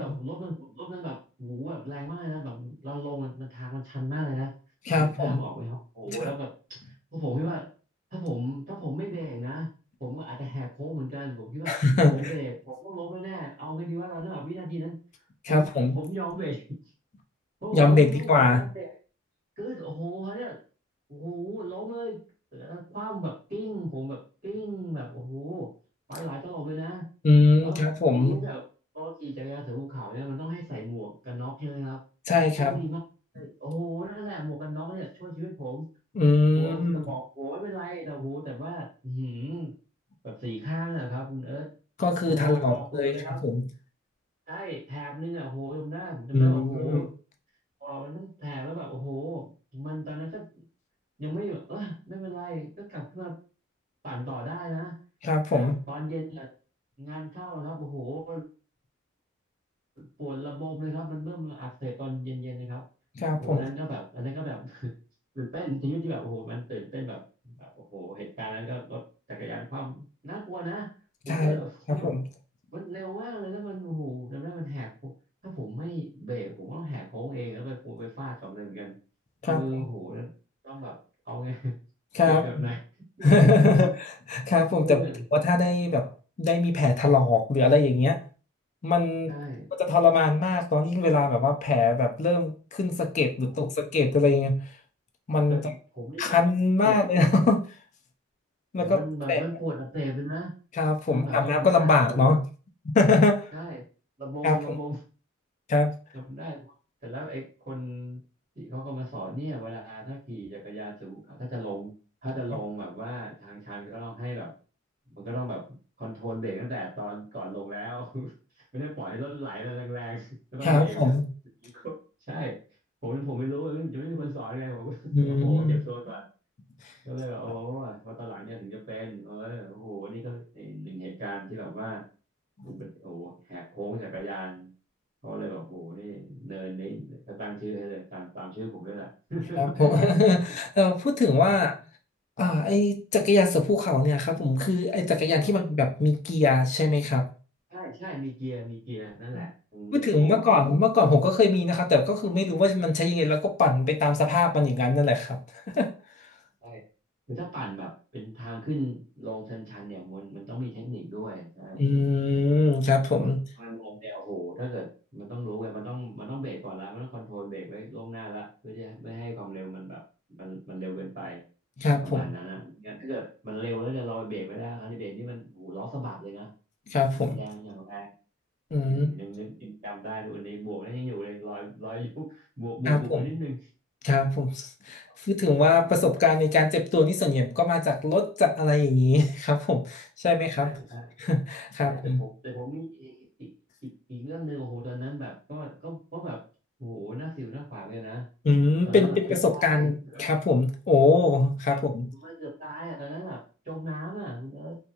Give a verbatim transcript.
แบบรถมัน รถมันแบบ โอ้โฮ แบบแรงมากเลยนะ แบบเราลงอะ มัน ทางมันชันมากเลยนะ ครับผม นึกภาพออกไหมครับ? โอ้โฮ ครแับ ล้วแบบ พวกผมคิดว่า ถ้าผม ถ้าผมไม่เบรกนะ ผมก็อาจจะแหกโค้งเหมือนกัน ผมคิดว่า ถ้าผมเบรก ผมต้องล้มแน่ ๆ เอาไงดีวะ ตอนนั้นแบบวินาทีนั้น ครผมั บผม ผมยอมเบรก เพราะผมรยอมเบู้ รกดูีกว่ว่า ถ้าเบรก กึ๊ด โอ้โฮ คราวเนี้ย โอ้โฮ ล้มเลย แล้วคว่ำแบบกลิ้ง ผมแบบกลิ้งแบบ โอ้โฮ ไปหลายตลบเลยนะ อืม แล้วครับผม ทีนี้แบบพอขี่จักรยานเสือภูเขาเนี่ย มันต้องให้ใส่หมวกกันน็อก ใช่ไหมครับ ใช่โชครับ คดีมากเลย โอ้โฮ นั่นแหละหมวกกันน็อกเนี่ยช่วยชีวิตผม อืหัว กระบอม กหัวไม่เป็นไร แต่ โอ้โฮ แต่ว่า อื้อฮือ แบบสี่ข้างอะครับคุณเอิร์ธ ก็คโืออ้โฮ ถลอกเลออกหมดเลยครับ ยครับผม ใช่ แถบหนึ่งอะ โอ้โฮ จำได้ ผมจอืำได้ว่า โอ้โฮ ม ออกกันทั้งแถบแล้วแบบ โอ้โฮ มันตอนนั้นก็ ยังไม่แบบ เออ ไม่เป็นไร ก็กลับขึ้นมาปั่นต่อได้นะ ครับแตผ่ม ตอนเย็นเนี่ย งานเข้าอะครับ โอ้โฮ ปวดระบมเลยครับ มันเริ่มมาอักเสบตอนเย็น ๆ น่ะครับ โอ้โฮ ครับผม อันนั้นก็แบบ อันนั้นก็แบบ ตื่นเต้น ชีวิตที่แบบ โอ้โฮ มันตื่นเต้นแบบ แบบ โอ้โฮ เหตุการณ์นั้นก็รถจักรยานคว่ำ น่ากลัวนะคใชุณ่ เอิร์ธ ครทัี่แบบ ผม มันเร็วมากเลย แล้วมัน โอ้โฮ จำได้มันแหกโค้ง ถ้าผมไม่เบรก ผมก็ต้องแหกโค้งเอง แล้วไปฟงไปฟาดกับอะไรเหมือนกัน คครืัอ บผม โอ้โฮ ต้องแบบ เอาไง ครเบรักบ แบบไหน ไม่รู้ ครับผม แต่ถือว่าถ้าได้แบบ ได้มีแผลถลอก หรืออะไรอย่างเงี้ย มัน ใช่ มันจะทรมานมาก ตอนยิ่งเวลาแบบว่าแผลแบบเริ่มขึ้นสะเก็ด หรือตกสะเก็ด อะไรอย่างเงี้ย มันแบบจะผมนี่คแบับ นมเจ็าบ กเลย แลโ้อ้วโฮ ก็มันแแบผล บมันปวดอักเสบเลยนะ ครับผม อาบน้มันแบบว่าำก็ลำบากเนาะ ใช่ ระบม ระบครับผม ม ครับ จำได้ เสร็จแล้วไอ้คนที่เขาก็มาสอน เนี่ยเวลาถ้าขี่จักรยานเสือภูเขา ถ้าจะลง ถ้าจะลงแบบว่าทางชันก็ต้องให้แบบ มันก็ต้องแบบคอนโทรลเบรกตั้งแต่ตอนก่อนลงแล้ว ไม่ได้ปล่อยให้รถไหลมาแรง ๆ ก็ต้ครองัเบรกนะ บผม ใช่ ผม ผมไม่รู้ ยังไม่มีคนสอนไง ผมก็ อืโอ้โฮ เจ็บม ตัวก่อน ก็เลยแบบ โอ้ พอตอนหลังเนี่ยถึงจะเป็น เออ โอ้โฮ นี่ก็อีก หนึ่ง เหตุการณ์ที่แบบว่า อุบัติ โอ้โฮ แหกโค้งจักรยาน เขาเลยแบบ โอ้โฮ นี่เนินนี้ เขาตั้งชื่อให้เลย ตาม ตามชื่อผมด้วยแหละ ครับผม เอ่อ พูดถึงว่า อ่า ไอ้จักรยานเสือภูเขาเนี่ยครับผม คือไอ้จักรยานที่มันแบบมีเกียร์ใช่ไหมครับ? ใช่ ๆ มีเกียร์ มีเกียร์ นั่นแหละ อืม พูดถึงเมื่อก่อน เมื่อก่อนผมก็เคยมีนะครับ แต่ก็คือไม่รู้ว่ามันใช้ยังไง แล้วก็ปั่นไปตามสภาพมันอย่างงั้นนั่นแหละครับ ใช่ คือถ้าปั่นแบบเป็นทางขึ้นลงชัน ๆ เนี่ย มัน มันต้องมีเทคนิคด้วย ใช่ อืม ครับผม ทางลงเนี่ย โอ้โฮ ถ้าเกิดมันต้องรู้ไง มันต้อง มันต้องเบรกก่อนแล้ว มันต้องคอนโทรลเบรกไว้ล่วงหน้าแล้ว เพื่อที่จะไม่ให้ความเร็วมันแบบ มัน มันเร็วเกินไป ประมาณครับผม นั้นน่ะ ไม่งั้นถ้าเกิดมันเร็วแล้วเนี่ย เราไปเบรกไม่ได้ คราวนี้เบรกนี่มัน โอ้โฮ ล้อสะบัดเลยนะ ครับผม แรงอย่างแรง อือืม ม ยังนึก ยังจำได้ทุกวันนี้ หมวกนั้นยังอยู่เลย รอย รอย ยุบ หมวก หมวกบุบไปครับผม นิดหนึ่ง ครับผม ส พูดถึงว่าประสบการณ์ในการเจ็บตัวนี่ส่วนใหญ่ก็มาจากรถ จากอะไรอย่างงี้ ครับผม ใช่ไหมคใชรั่ บ? คๆ ใรชับ่ แผม ต่ผม แต่ผมมีอีก อีก อีก อีกเรื่องหนึ่ง โอ้โฮ ตอนนั้นแบบก็ ก็ ก็แบบ โอ้โฮ หน้าสิวหน้าขวานเหมือนกันนะ อืม เป็น ตอนนั้นแบเบป็นเปกือบตาย ระสบการณ์ ครับผม โอ้ ครับผม มันเกือบตายอะ ตอนนั้นแบบจมน้ำอะคุณเอิร์ธ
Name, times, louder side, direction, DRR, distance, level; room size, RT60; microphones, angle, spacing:
voice 1, 0.0-4.5 4.9-7.7 8.1-9.7 10.0-11.7 12.0-15.0 15.5-16.6 17.6-18.9 19.6-20.6 21.1-22.2 22.5-25.7 26.1-27.1 27.6-28.6 28.9-32.0 32.6-33.0 33.3-35.8 36.5-39.7 40.2-41.7 42.3-43.4 44.5-47.1 47.8-50.6 51.2-53.4 54.0-55.0 55.5-56.5 57.0-58.4 60.0-62.8 63.4-64.9 65.3-69.0 69.3-70.9 71.2-72.1 72.7-75.1 75.4-78.9 79.5-80.3 80.6-81.0 81.2-81.7 82.2-82.8 83.2-83.3 83.6-83.8 84.8-85.2 85.9-86.0 89.3-89.7 93.4-93.6 95.5-96.3 96.8-97.2 98.8-100.5 101.1-102.3 103.5-103.8 104.2-105.0 106.1-106.7 107.0-108.2 108.5-111.9 112.2-114.5 115.1-118.3 118.7-121.1 121.6-121.9 122.3-122.6 123.0-126.2 127.0-132.0 132.6-134.7 135.2-140.0 141.4-141.5 145.4-145.5 147.7-150.6 156.6-156.8 157.3-161.8 163.2-163.3 163.6-170.0 170.3-171.4 172.0-176.5 177.1-178.1 178.8-183.6 190.6-191.1 191.8-193.2 193.8-196.4 196.8-198.3 198.8-200.3 201.7-201.8 202.2-204.8, right 1 dB, 40° right, -5 dB, 1.3 m, -36 dB
voice 2, 4.9-5.4 11.7-12.3 15.4-16.0 17.7-18.6 27.2-28.4 32.3-32.8 36.2-37.0 42.0-43.6 46.3-47.0 55.2-55.8 63.2-63.6 71.3-71.6 71.9-72.2 79.4-79.6 82.1-82.7 83.2-83.9 84.3-85.0 85.3-86.0 86.4-88.2 88.8-89.3 89.8-94.6 95.3-95.6 96.2-97.6 98.7-99.0 99.3-99.4 100.8-102.4 102.9-103.4 104.4-104.8 105.7-105.9 120.6-121.3 125.1-125.8 139.6-141.7 142.4-147.3 149.3-149.4 149.9-155.4 155.8-155.9 161.8-163.4 171.8-172.2 176.9-177.4 178.7-179.1 182.9-183.2 184.0-190.8 191.2-192.2 198.5-199.9 200.2-202.1, left 3 dB, 35° left, 5 dB, 0.3 m, -22 dB
2.3 x 2.2 x 2.8 m, 0.36 s
head